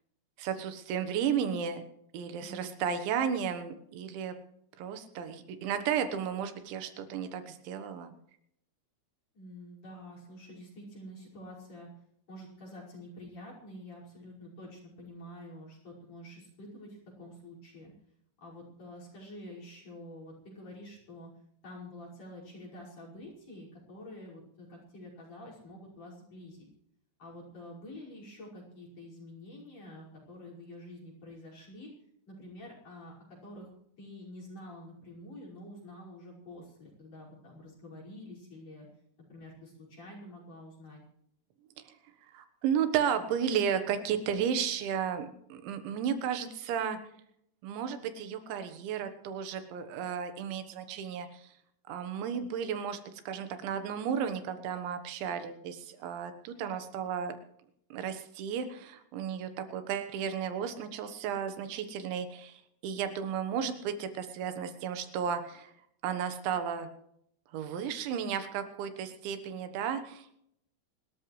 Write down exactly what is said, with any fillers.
С отсутствием времени или с расстоянием, или просто и иногда я думаю, может быть, я что-то не так сделала. М, да, слушай, действительно, ситуация может казаться неприятной. Я абсолютно точно понимаю, что ты можешь испытывать в таком случае. А вот, э, скажи еще, вот ты говоришь, что там была целая череда событий, которые, вот, э, как тебе казалось, могут вас сблизить. А вот, э, были ли еще какие-то изменения, которые в ее жизни произошли, например, а, о которых ты не знала напрямую, но узнала уже после, когда вы там разговорились или, например, ты случайно могла узнать? Ну да, были какие-то вещи. М мне кажется, может быть, ее карьера тоже п э, имеет значение. А, мы были, может быть, скажем так, на одном уровне, когда мы общались. А, тут она стала расти, у нее такой карьерный рост начался значительный. И я думаю, может быть, это связано с тем, что она стала выше меня в какой-то степени, да.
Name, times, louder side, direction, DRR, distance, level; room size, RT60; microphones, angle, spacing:
voice 1, 0.4-1.8 2.1-4.4 4.8-8.1 41.9-42.0 42.3-47.0 47.6-51.5 51.9-53.0 53.3-57.4 57.9-65.7 66.0-66.9 67.5-70.4, right 8 dB, 85° right, 8 dB, 3.7 m, -33 dB
voice 2, 2.4-2.8 9.3-11.9 12.3-17.9 18.4-21.3 21.6-26.7 27.2-31.9 32.3-33.7 34.0-38.9 39.3-41.0, left 1 dB, 35° left, -2 dB, 6.4 m, -48 dB
26.5 x 13.0 x 3.3 m, 0.73 s
omnidirectional pair, 5.2 m